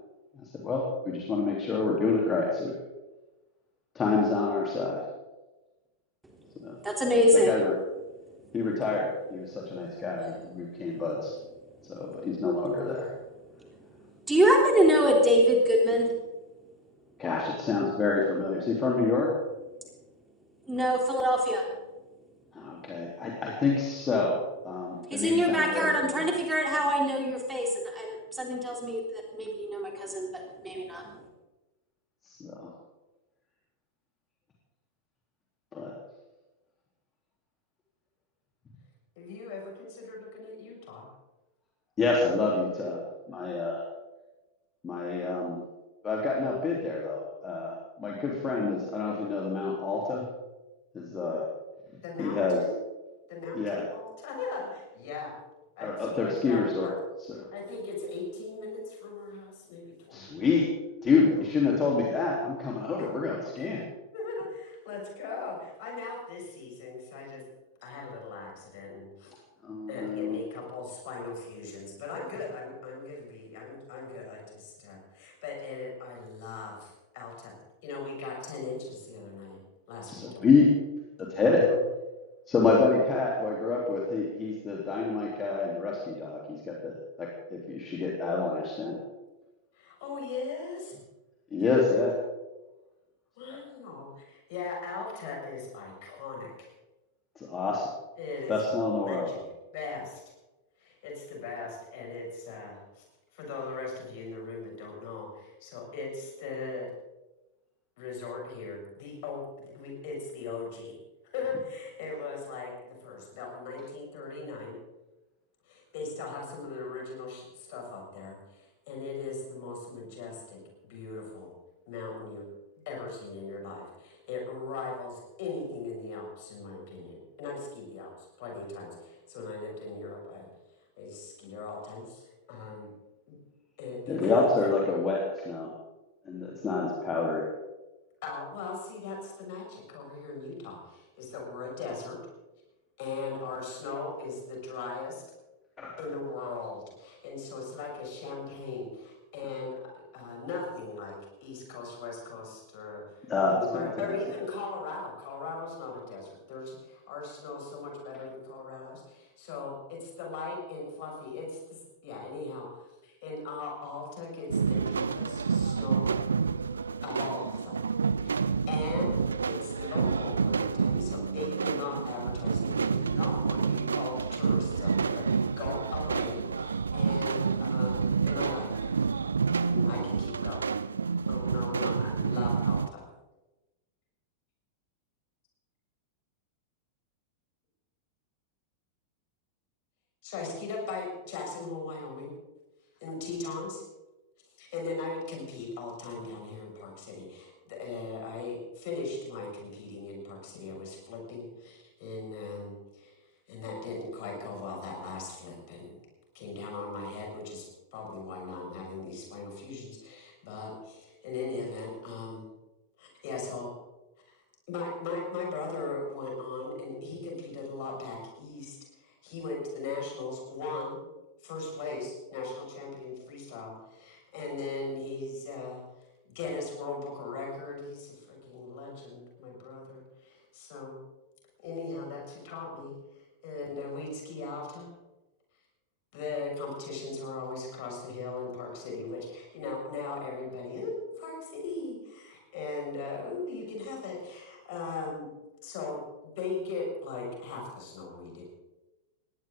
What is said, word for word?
I said, well, we just want to make sure we're doing it right. So time's on our side. So that's amazing. That guy, he retired. He was such a nice guy. We became buds. So but he's no longer there. Do you happen to know a David Goodman? Gosh, it sounds very familiar. Is he from New York? No, Philadelphia. Okay, I, I think so. Um, He's in your backyard. I'm trying to figure out how I know your face, and, and something tells me that maybe you know my cousin, but maybe not. So, but have you ever considered looking at Utah? Yes, I love Utah. My, uh, my, um, I've gotten outbid there though. Uh, my good friend is, I don't know if you know the Mount Alta, is, uh, the he mountain. has, the mountain yeah. Alta? Yeah. Or up there ski resort. So. I think it's eighteen minutes from our house, maybe twenty. Sweet. Dude, you shouldn't have told me that. I'm coming over. We're going skiing. Let's go. I'm out this season because I just, I had a little accident um, and gave me a couple of spinal fusions, but I'm good. I'm, I'm going to be, I'm, I'm good. I just, uh, but it, I love Alta. You know, we got ten inches the other night, last week. Sweet. Let's hit it. So my buddy Pat, who I grew up with, he, he's the dynamite guy and the rescue dog. He's got the, like, if you should get avalanche scent. Oh, he is? Yes, yeah. Wow. Yeah, Alta is iconic. It's awesome. It best smell in the world. Best. It's the best, and it's, uh, for the, the rest of you in the room that don't know, so it's the resort here. The O, it's the O G. It was like the first, built in nineteen thirty-nine. They still have some of the original stuff out there, and it is the most majestic, beautiful mountain you've ever seen in your life. It rivals anything in the Alps, in my opinion. And I've skied the Alps plenty of times. So when I lived in Europe, I, I skied there all times. Um, and yeah, the Alps are like a wet snow, and it's not as powdery. Uh, well, see, that's the magic over here in Utah. Is that we're a desert, and our snow is the driest in the world, and so it's like a champagne, and uh, nothing like East Coast, West Coast, or, uh, or even Colorado. Colorado's not a desert. There's our snow's so much better than Colorado's. So it's the light and fluffy. It's this, yeah. Anyhow, in uh, Alta gets the deepest snow of all of them, and it's the local. So they do not advertise it. They do not want to be called tourists out there. Go away. And, um, you know what? I can keep going. Oh, no, no, I love Alta. So I skied up by Jackson Hole, Wyoming, in Tetons. And then I would compete all the time down here in Park City. Uh, I finished my competing in Park City. I was flipping, and um, and that didn't quite go well, that last flip, and came down on my head, which is probably why now I'm having these spinal fusions. But in any event, um, yeah, so my, my, my brother went on, and he competed a lot back east. He went to the Nationals, won first place, national champion freestyle, and then he's... Uh, Guinness World Book of Record. He's a freaking legend, my brother. So, anyhow, that's who taught me. And uh, we'd ski Alta. The competitions were always across the hill in Park City, which, you know, now everybody, oh, Park City. And, uh, ooh, you can have it. Um, so, they get like half the snow we do.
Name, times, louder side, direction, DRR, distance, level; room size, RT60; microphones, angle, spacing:
voice 1, 0.4-2.7 4.0-5.0 6.6-6.8 7.3-7.7 8.5-11.3 11.9-13.1 17.2-19.3 22.5-26.3 32.2-32.7 35.7-35.9 42.0-43.8 44.8-45.6 46.0-50.3 50.9-51.5 52.2-52.6 53.5-53.9 55.8-56.9 57.3-57.5 60.1-60.7 61.0-63.8 69.6-70.4 80.1-80.7 81.2-81.6 82.5-89.0 91.5-92.1 97.4-97.9 98.5-99.3 134.1-135.7 136.3-137.4 145.8-145.9 153.3-154.2, left 4 dB, 20° left, -3 dB, 3.7 m, -28 dB
voice 2, 6.8-7.6 14.3-16.1 20.7-21.7 25.1-31.0, equal, 10° right, 0 dB, 3.5 m, -24 dB
voice 3, 39.2-41.0 52.0-52.8 53.3-55.3 55.8-56.9 57.5-60.3 61.2-61.4 62.8-63.1 64.1-67.4 67.8-69.3 69.9-77.5 77.8-79.6 79.9-80.5 81.4-81.8 89.7-90.9 93.4-96.7 98.2-99.5 99.7-100.2 100.8-103.0 103.3-106.9 108.0-111.0 111.3-114.8 115.7-121.5 121.9-122.4 122.9-128.1 128.4-130.5 131.0-132.2 132.5-132.9 133.3-133.4 133.8-134.7 138.2-142.2 143.0-145.2 146.0-161.6 162.0-166.1 167.0-167.9 168.2-168.4 168.7-179.0 179.7-180.8 181.3-183.1 190.2-192.3 193.0-193.8 194.6-203.1 203.5-206.0 206.3-212.5 213.0-213.7 214.7-221.0 221.4-225.8 226.3-231.0 231.6-234.9 236.1-245.3 245.6-248.4, left 4 dB, 50° left, 0 dB, 6.4 m, -39 dB
sound 1, 164.5-182.9, right 5 dB, 75° right, 0.4 m, -29 dB
20.0 x 17.5 x 3.9 m, 1.0 s
figure-of-eight pair, 90°, 0 cm